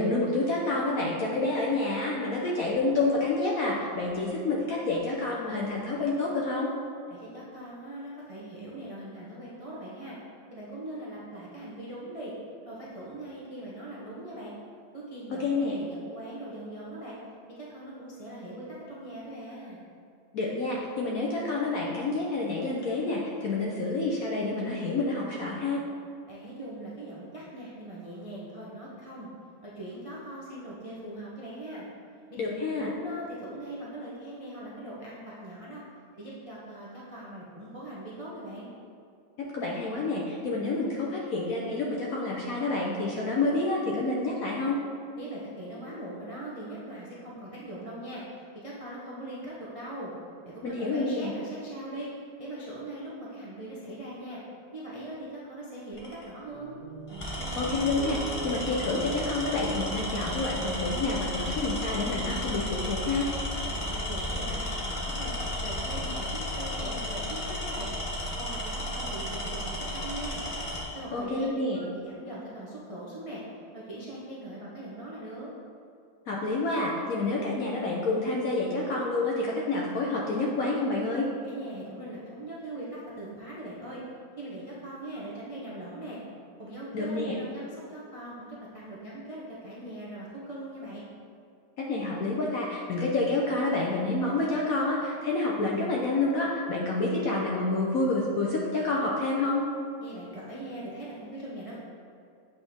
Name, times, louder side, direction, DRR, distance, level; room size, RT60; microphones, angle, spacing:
voice 1, 0.0-6.7 15.4-15.8 20.3-25.8 32.4-32.9 39.4-44.8 50.6-51.3 57.5-63.3 71.1-71.8 76.3-81.3 86.9-87.3 91.8-99.6, left 2 dB, 65° left, -3 dB, 0.9 m, -28 dB
voice 2, 7.1-10.2 10.5-12.3 12.7-14.5 14.9-17.2 17.6-19.8 26.3-29.3 29.6-31.8 32.7-35.8 36.2-38.7 45.2-50.1 50.4-52.1 52.4-54.4 54.7-56.8 63.6-65.3 65.6-67.9 68.3-70.4 70.9-71.5 71.7-73.4 73.7-75.5 81.4-84.0 84.4-86.2 86.6-91.1 100.0-101.8, right 1 dB, 55° right, -7 dB, 0.3 m, -41 dB
Tools, 55.9-56.2 57.1-70.9, left 1 dB, 30° left, 0.6 m, -33 dB
Piano, 56.5-64.6, right 6 dB, 75° right, 1.4 m, -45 dB
8.0 x 4.2 x 3.5 m, 2.4 s
omnidirectional pair, 2.1 m